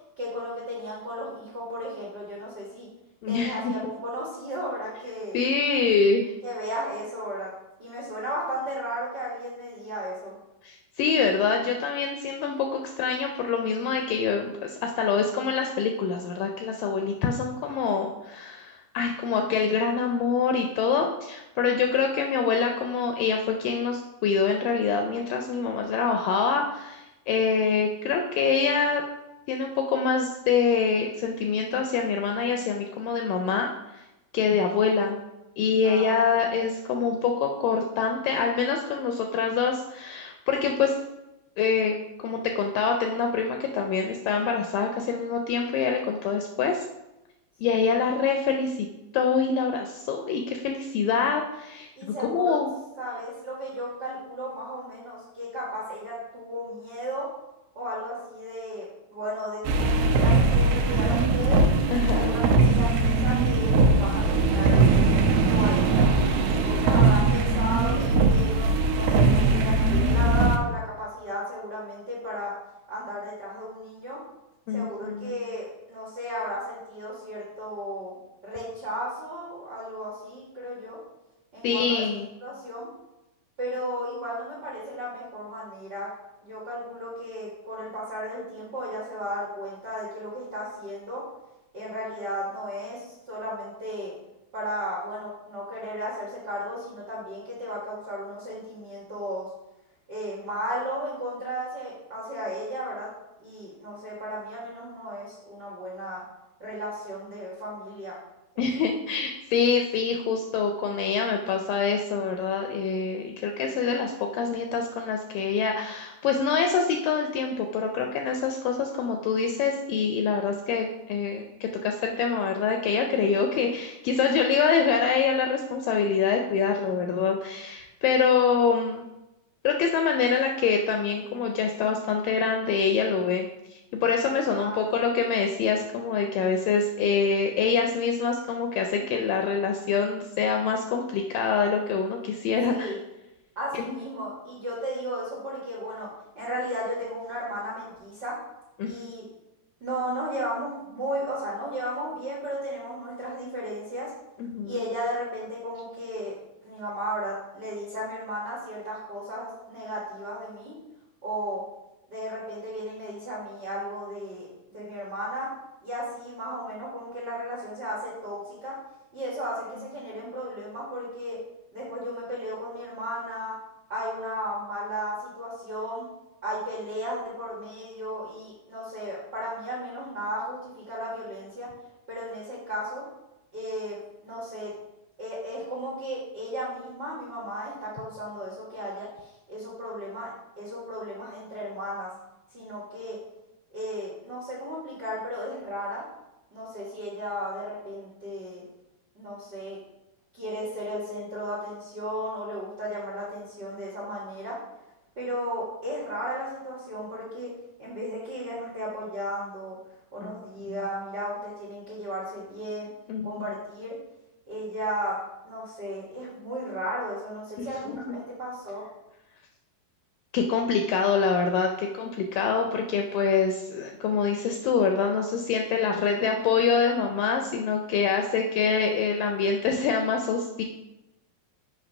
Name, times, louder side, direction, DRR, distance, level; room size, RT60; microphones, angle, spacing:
voice 1, 0.2-2.9 3.3-5.4 6.4-7.5 7.8-10.3 35.8-36.6 47.6-47.9 52.0-52.6 53.0-57.3 57.7-61.7 62.1-66.1 66.4-72.5 72.9-74.2 74.7-78.2 78.4-81.0 81.5-82.0 82.4-82.9 83.6-86.1 86.4-91.2 91.7-94.1 94.5-99.5 100.1-103.1 103.4-106.2 106.6-108.2 108.5-108.7 134.6-134.9 142.7-143.0 143.5-146.1 146.3-148.4 148.8-149.3 149.8-154.1 154.6-156.3 156.6-160.7 161.2-161.6 162.1-164.5 164.7-165.5 165.8-168.8 169.1-171.4 171.7-173.5 173.9-176.1 176.4-181.7 182.1-183.1 183.5-184.0 184.2-184.7 185.2-190.3 190.6-192.1 192.5-193.2 193.7-196.0 196.5-198.6 199.1-199.8 200.3-204.6 205.2-207.5 207.8-209.8 210.1-212.9 213.2-213.9 214.5-215.2 215.4-218.8, equal, 55° right, -6 dB, 1.2 m, -34 dB
voice 2, 3.2-3.7 5.3-6.3 10.6-29.0 29.5-34.0 34.3-35.2 35.6-41.0 41.6-46.9 47.6-48.9 49.1-52.7 61.9-62.3 74.7-75.3 81.6-82.3 108.6-129.0 129.6-142.9 143.7-144.0 148.8-148.9 154.4-154.7 210.2-210.3 210.7-210.8 213.1-213.3 217.6-218.0 220.3-230.6, left 6 dB, 80° left, 3 dB, 1.9 m, -25 dB
sound 1, 59.6-70.6, right 3 dB, 85° right, 2.5 m, -21 dB
7.8 x 2.9 x 5.3 m, 0.93 s
omnidirectional pair, 4.3 m